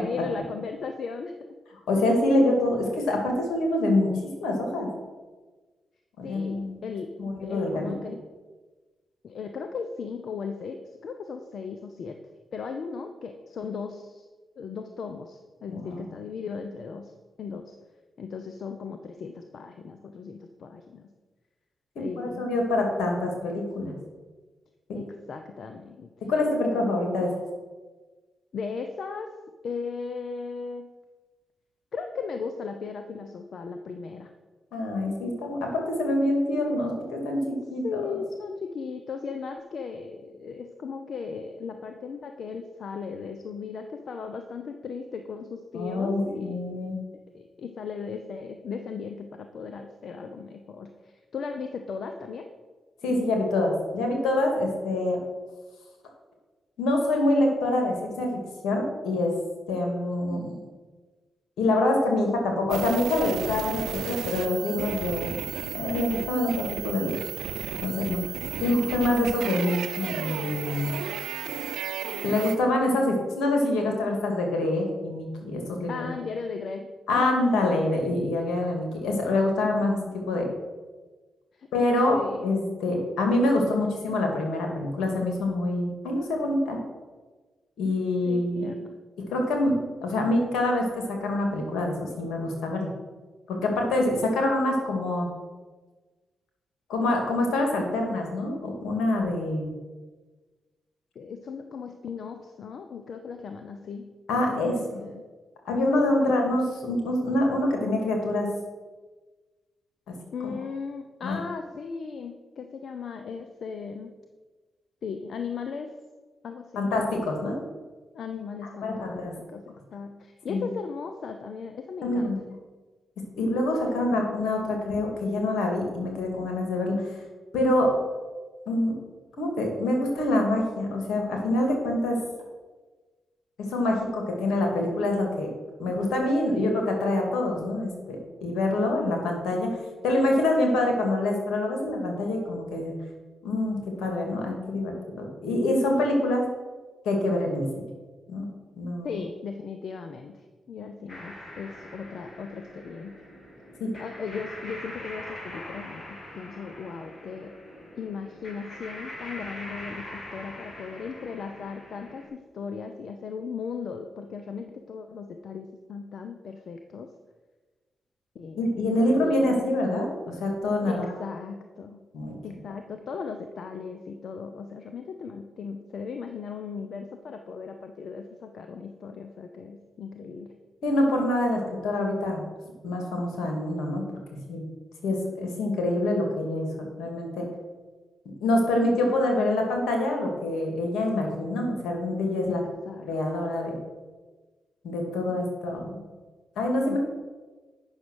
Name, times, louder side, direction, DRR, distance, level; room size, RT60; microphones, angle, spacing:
voice 1, 0.0-1.3 6.2-7.1 7.4-8.2 9.2-12.2 12.5-14.3 14.6-17.1 17.4-17.7 18.2-21.1 22.0-22.4 24.9-26.1 26.7-26.8 28.5-29.3 29.6-30.9 31.9-34.3 37.8-46.6 47.3-52.5 75.9-77.5 81.6-81.7 82.1-82.4 88.3-89.0 101.2-105.3 105.9-106.3 110.3-114.1 115.0-115.9 116.4-116.9 118.1-122.3 123.8-124.0 149.0-153.1 154.0-157.5 158.0-167.1 168.3-169.6 170.8-172.0 172.4-180.5 192.5-193.1 195.3-195.4 196.9-197.0, left 5 dB, 70° left, 6 dB, 0.7 m, -37 dB
voice 2, 1.9-4.9 6.2-6.7 7.2-8.0 15.7-16.0 22.0-23.9 26.2-27.3 34.7-38.0 45.7-47.0 53.0-55.2 56.8-59.3 59.7-60.6 61.6-65.3 65.7-67.2 67.8-68.2 68.6-71.0 72.2-76.1 77.1-80.0 80.3-80.5 81.7-82.2 82.4-86.8 87.8-88.7 89.3-92.9 93.5-95.3 96.9-99.7 104.3-105.0 105.7-108.5 110.1-110.2 110.4-110.5 111.2-111.4 116.8-117.6 118.8-119.4 120.5-120.7 122.0-122.4 123.4-127.1 127.5-127.9 128.7-128.9 129.4-132.2 133.6-135.5 135.8-139.8 140.0-142.9 143.4-146.5 147.1-147.7 148.3-148.5 148.8-149.1 153.8-153.9 168.6-171.1 172.1-172.4 180.8-182.5 182.8-184.0 184.5-184.7 185.0-187.5 188.4-192.6 193.0-193.7 194.8-196.0 196.6-197.0, left 1 dB, 85° left, 2 dB, 2.1 m, -26 dB
sound 1, 62.7-72.6, right 9 dB, 90° right, 0.6 m, -34 dB
sound 2, 151.1-162.3, left 1 dB, 45° left, 3.4 m, -43 dB
8.8 x 6.3 x 6.2 m, 1.3 s
supercardioid pair, 55°, 0 cm